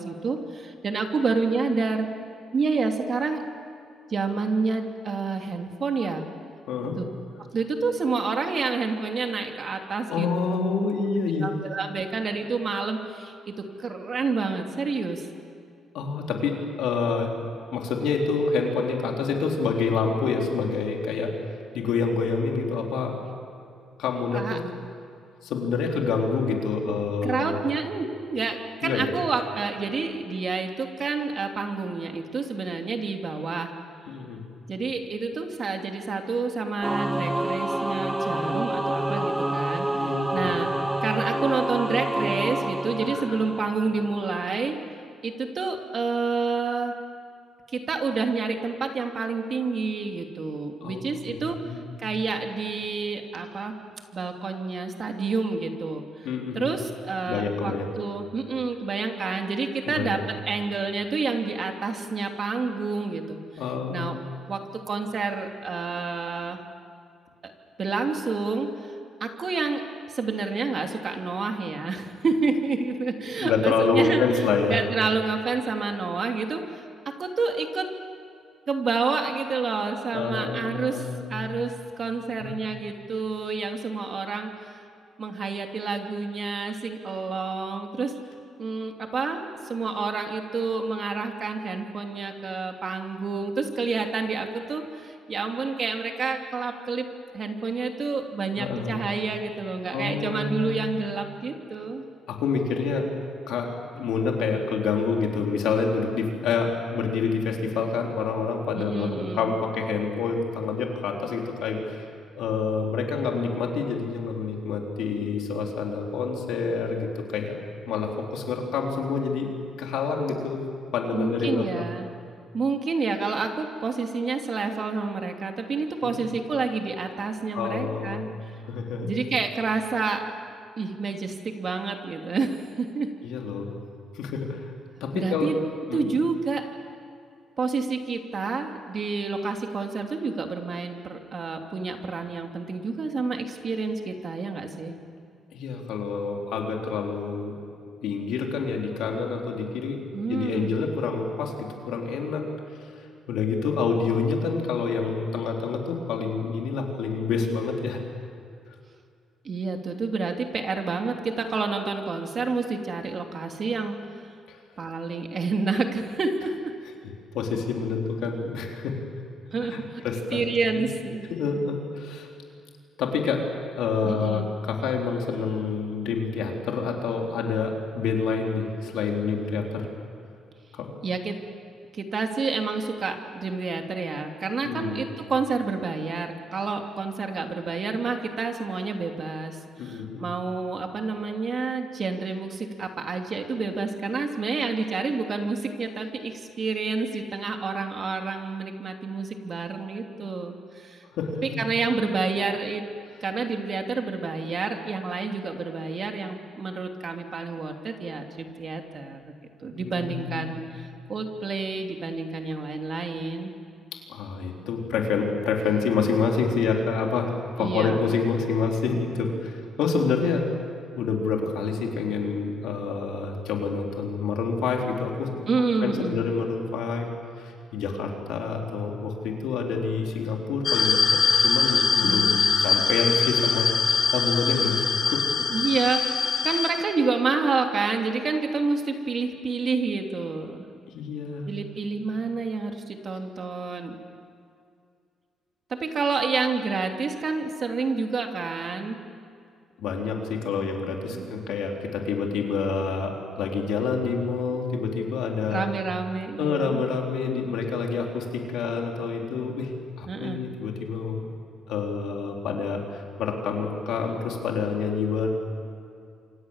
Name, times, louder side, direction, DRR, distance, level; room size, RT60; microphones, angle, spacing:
voice 1, 0.0-2.1 2.5-3.4 4.1-6.2 7.0-7.1 7.5-11.1 11.4-13.5 13.8-15.3 24.3-24.6 27.2-33.7 34.7-40.7 41.0-44.8 45.2-46.9 47.7-51.6 52.0-53.7 54.1-56.0 56.5-60.2 60.5-63.6 63.9-64.2 64.5-64.6 64.9-66.6 67.4-67.5 67.8-68.9 69.2-76.6 77.0-77.9 78.7-84.8 85.2-88.1 88.6-97.1 97.3-102.0 108.7-109.5 121.1-122.1 122.5-128.2 129.0-130.2 130.8-133.1 135.1-135.5 135.9-136.7 137.6-144.9 150.1-150.7 159.4-164.0 164.8-166.7 169.5-170.0 170.3-171.3 174.0-174.5 181.0-181.4 182.0-201.0 201.4-202.8 203.2-209.3 209.6-213.5 217.6-218.0 218.9-219.4 225.5-226.2 232.0-232.4 235.5-240.7 241.4-244.0 245.7-249.0 250.8-251.3 255.5-256.8 260.1-260.4, right 4 dB, 45° right, 4 dB, 3.0 m, -29 dB
voice 2, 6.7-7.0 10.1-11.6 15.9-17.3 17.7-21.4 21.7-23.2 24.0-24.6 25.4-27.6 28.8-29.1 34.1-34.4 39.9-40.3 43.1-43.2 50.8-51.0 51.3-52.0 56.2-56.7 57.3-57.9 59.9-60.2 63.6-64.3 73.4-74.8 80.1-81.4 82.4-82.5 98.6-99.1 99.9-101.0 102.3-103.1 103.5-112.0 112.3-117.6 117.8-119.5 119.8-120.6 120.9-121.9 126.0-126.3 127.5-129.2 133.2-133.7 134.1-134.7 135.0-135.5 135.9-136.1 145.5-147.6 148.0-150.0 150.3-152.5 152.8-158.0 164.5-164.6 167.3-169.0 169.7-170.4 170.7-170.9 171.3-172.3 173.0-173.4 173.7-179.9 180.7-180.9 184.6-185.0 189.8-190.3 201.1-201.7 209.8-210.7 213.9-220.5 221.0-225.3 225.8-227.1 227.4-234.8 235.0-235.5 240.9-241.5 249.8-255.6 256.4-259.7 260.0-261.2 261.7-265.3, left 5 dB, 85° left, 1 dB, 4.0 m, -27 dB
Singing / Musical instrument, 36.8-44.3, right 1 dB, 10° right, 1.1 m, -28 dB
sound 1, 230.6-236.7, left 5 dB, 60° left, 3.9 m, -23 dB
28.5 x 25.5 x 7.5 m, 2.3 s
cardioid pair, 90°, 0 cm